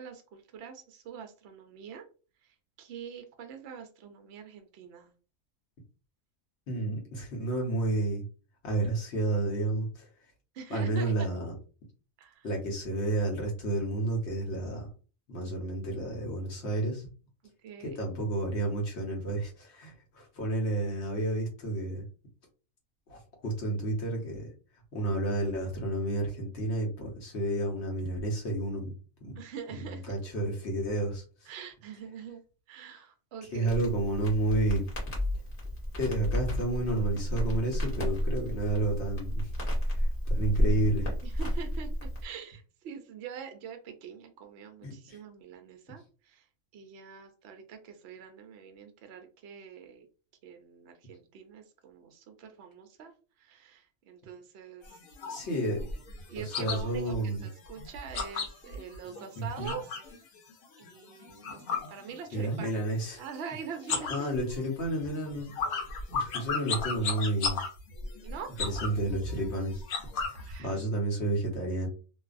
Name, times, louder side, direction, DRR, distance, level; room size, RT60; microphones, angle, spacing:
voice 1, 0.0-2.0 2.4-5.1 10.5-11.3 12.2-12.5 17.6-18.0 29.4-30.1 31.5-32.4 32.7-33.7 41.2-46.4 46.7-50.1 50.4-53.1 53.4-55.0 56.3-57.1 57.4-59.9 60.8-62.7 63.2-64.3 68.2-68.6 70.3-70.8, right 7 dB, 65° right, 5 dB, 0.7 m, -44 dB
voice 2, 6.7-8.2 8.6-10.1 10.7-11.6 12.4-14.9 15.3-17.1 17.8-22.0 23.1-24.5 24.9-28.9 29.2-29.4 29.7-31.5 33.5-34.9 35.9-39.5 39.9-41.1 44.8-45.2 55.3-55.9 56.4-57.5 59.4-59.7 62.3-63.2 64.1-65.7 66.1-67.6 68.6-69.8 70.3-71.9, right 2 dB, 55° left, 1 dB, 1.1 m, -31 dB
Crackle, 33.6-42.3, equal, 30° left, 0.9 m, -31 dB
sound 1, 54.8-60.2 60.5-62.6 62.9-63.5 63.8-70.6, left 4 dB, 80° left, 1.1 m, -35 dB
2.6 x 2.3 x 2.4 m, 0.35 s
omnidirectional pair, 1.5 m